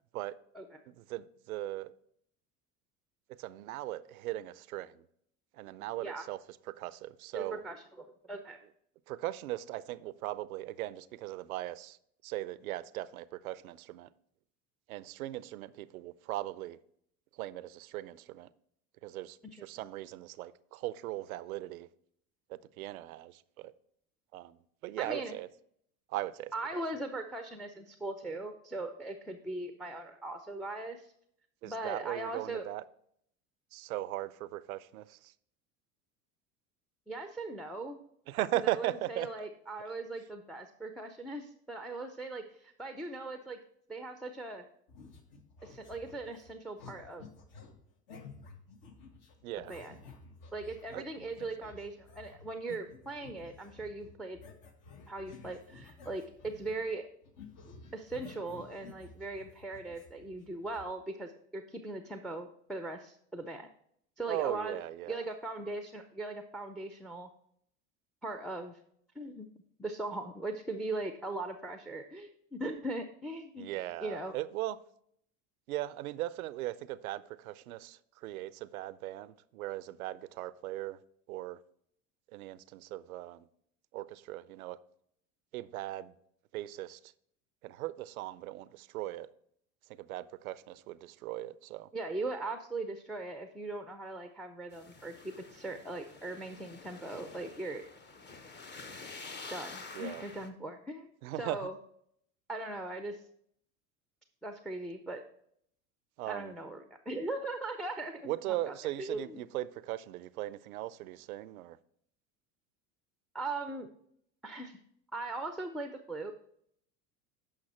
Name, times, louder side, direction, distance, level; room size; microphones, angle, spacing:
voice 1, 0.9-1.9 3.4-5.1 5.5-6.4 6.7-7.6 9.1-12.0 12.2-14.1 14.9-16.8 17.3-18.5 19.0-21.9 22.5-23.7 24.3-25.5 26.1-26.5 31.6-32.8 33.7-35.3 38.3-39.3 49.4-49.7 50.9-51.1 64.3-65.2 73.6-74.8 75.7-81.0 81.3-81.6 82.3-83.5 83.9-84.8 85.5-86.1 86.5-87.1 87.6-89.3 89.9-91.9 99.9-100.2 101.2-101.7 106.2-106.5 108.3-111.8, right 15 dB, 90° right, 0.5 m, -38 dB
voice 2, 7.3-8.6 19.4-19.6 25.0-25.3 26.5-31.1 31.6-32.6 37.1-38.0 38.5-43.6 43.9-44.7 45.6-47.3 49.7-49.9 50.5-54.4 55.1-57.1 57.9-63.7 64.2-64.8 65.1-67.3 68.2-68.8 69.2-69.5 69.8-73.7 74.0-74.4 91.9-97.8 99.5-101.1 101.4-101.8 102.5-103.2 104.4-105.2 106.3-109.4 113.3-113.9 114.4-114.8 115.1-116.3, right 2 dB, ahead, 0.5 m, -39 dB
sound 1, 44.9-57.0 57.2-60.9, left 4 dB, 55° left, 1.4 m, -53 dB
sound 2, 94.7-100.5, left 3 dB, 25° left, 0.9 m, -48 dB
8.8 x 5.7 x 4.3 m
hypercardioid pair, 95°, 41 cm